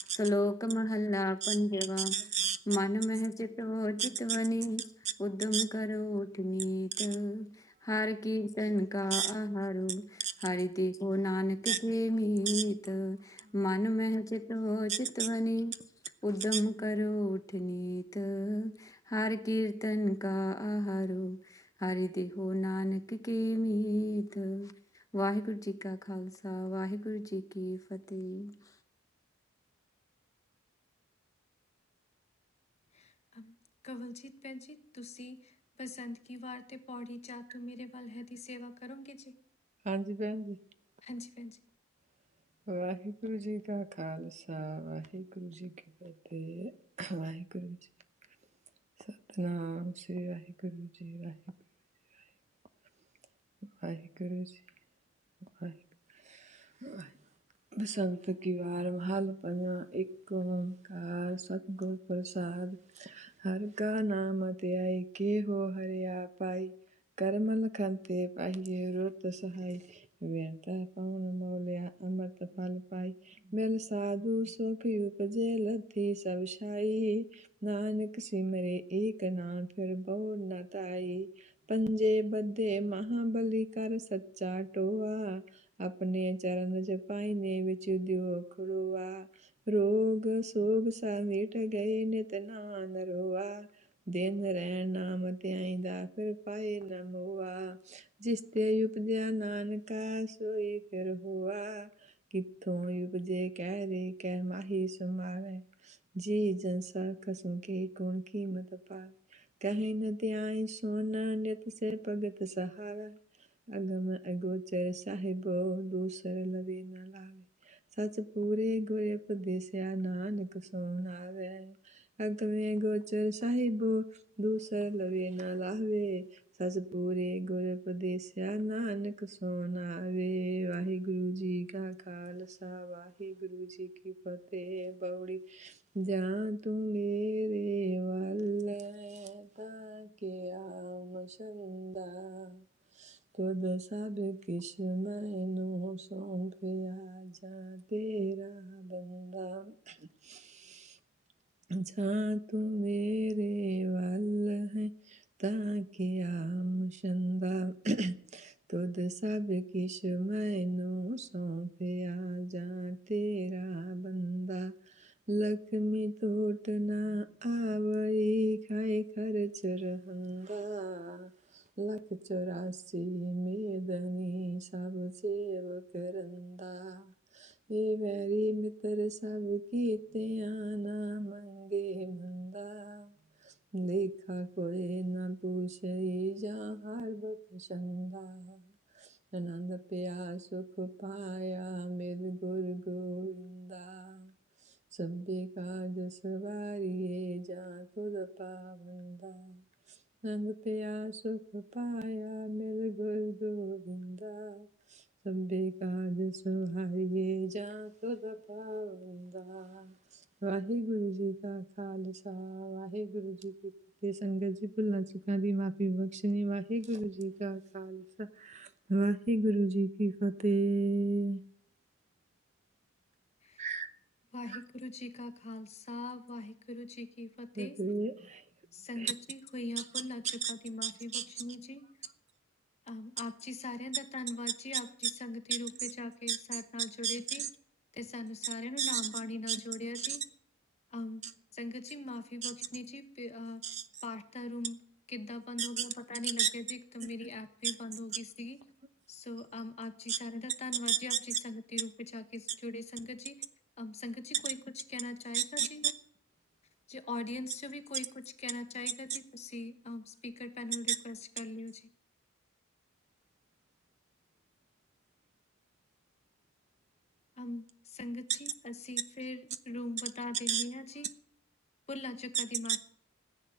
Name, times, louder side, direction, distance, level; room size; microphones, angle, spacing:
voice 1, 0.2-2.1 2.7-4.8 5.2-7.5 7.8-15.7 16.2-24.7 25.1-28.5, equal, 15° left, 0.9 m, -33 dB
voice 2, 2.1-2.6 4.0-4.4 5.5-5.6 7.0-7.1 9.1-9.3 10.2-10.3 11.7-11.8 12.5-12.6 14.9-15.3 16.5-16.6 39.8-40.6 42.7-45.7 46.0-46.7 47.0-47.8 49.0-51.4 53.8-54.6 55.6-55.7 56.2-57.1 57.7-66.7 67.2-85.4 85.8-89.3 89.7-93.7 94.1-101.9 102.3-113.2 113.7-124.0 124.4-126.2 126.6-142.6 143.0-150.0 150.2-151.0 151.7-177.1 177.3-183.1 183.4-188.6 189.0-194.3 195.0-199.6 200.2-204.7 204.9-209.9 210.4-213.7 214.0-221.4 223.6-223.9 224.5-224.6 227.6-228.4 229.0-229.1 229.8-229.9 230.2-230.5 230.8-231.3 235.0-235.1 235.8-235.9 236.3-236.6 237.0-237.5 238.8-239.1 239.5-239.6 239.9-240.1 241.2-241.3 242.4-242.5 243.6-243.9 245.6-245.9 246.2-246.5 247.0-247.1 247.6-247.7 250.1-250.2 250.9-251.2 255.3-255.9 260.9-261.0 268.3-268.4 270.5-270.6 272.3-272.4, right 1 dB, 35° right, 0.9 m, -34 dB
voice 3, 33.8-35.4 35.8-39.3 41.0-41.6 223.5-223.6 224.3-228.0 228.7-231.9 232.9-237.4 238.0-240.2 240.9-241.2 241.5-243.6 244.0-244.8 245.1-248.6 249.1-251.1 251.4-253.4 253.8-254.6 254.9-255.8 256.9-261.8 267.4-267.7 267.9-271.1 271.9-272.9, left 2 dB, 30° left, 1.2 m, -42 dB
15.5 x 10.5 x 7.8 m
head